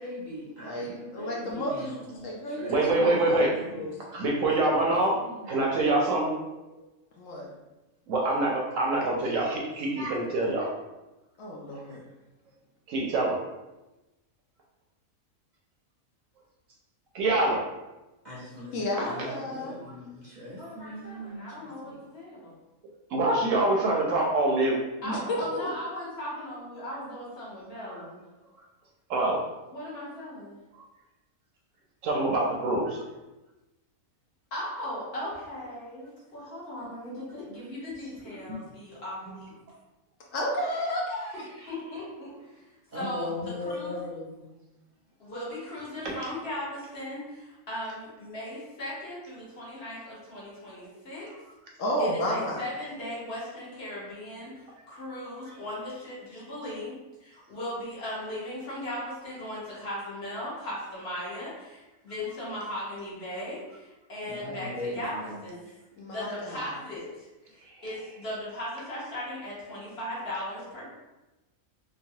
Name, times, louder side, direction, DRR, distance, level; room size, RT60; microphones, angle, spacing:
voice 1, 0.0-4.1 4.6-5.5 18.2-21.5 21.8-22.0 42.9-44.5 55.4-55.6 56.3-56.5 64.3-65.4, left 1 dB, 40° right, -9 dB, 0.7 m, -39 dB
voice 2, 0.6-3.9 7.2-7.5 11.4-12.0 18.7-19.7 25.0-25.7 40.3-41.7 51.8-52.6 66.0-66.7, equal, 70° left, -2 dB, 0.9 m, -32 dB
voice 3, 2.7-3.6 4.1-5.2 5.5-6.3 8.1-10.7 12.9-13.4 17.2-17.6 19.8-19.9 23.1-24.8 29.1-29.4 30.7-30.8 32.0-33.0 46.0-46.1 67.7-67.8, right 2 dB, 70° right, -1 dB, 0.9 m, -25 dB
voice 4, 20.5-22.5 25.0-28.2 29.7-30.6 34.5-39.5 41.3-42.7 42.9-44.0 45.2-51.3 52.0-65.7 66.0-70.8, left 1 dB, 50° left, -7 dB, 1.1 m, -38 dB
3.0 x 2.2 x 2.7 m, 1.0 s
omnidirectional pair, 1.5 m